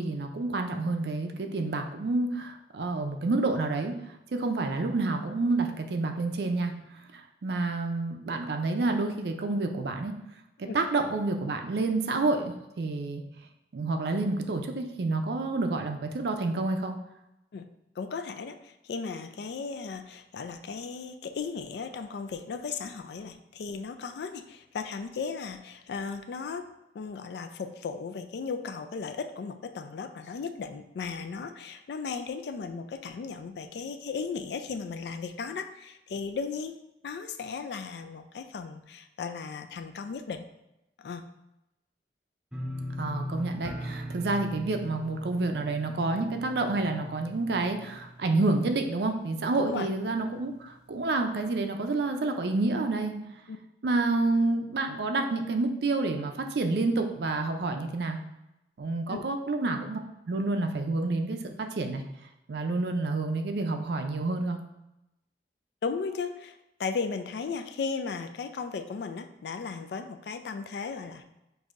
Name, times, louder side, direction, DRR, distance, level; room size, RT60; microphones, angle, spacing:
voice 1, 0.0-3.9 4.3-6.7 7.1-10.1 10.6-13.2 13.7-17.0 43.0-53.1 53.8-58.2 58.8-60.0 60.3-62.0 62.5-64.6, right 3 dB, 65° right, 5 dB, 0.4 m, -29 dB
voice 2, 18.0-26.7 26.9-36.8 37.0-40.4 41.0-41.2 49.6-49.9 53.5-53.6 59.1-59.3 65.8-71.2, left 5 dB, 65° left, 8 dB, 0.3 m, -36 dB
sound 1, 42.5-49.4 49.7-50.2 50.6-50.7, equal, 5° right, 0.4 m, -40 dB
6.2 x 2.6 x 2.5 m, 0.90 s
head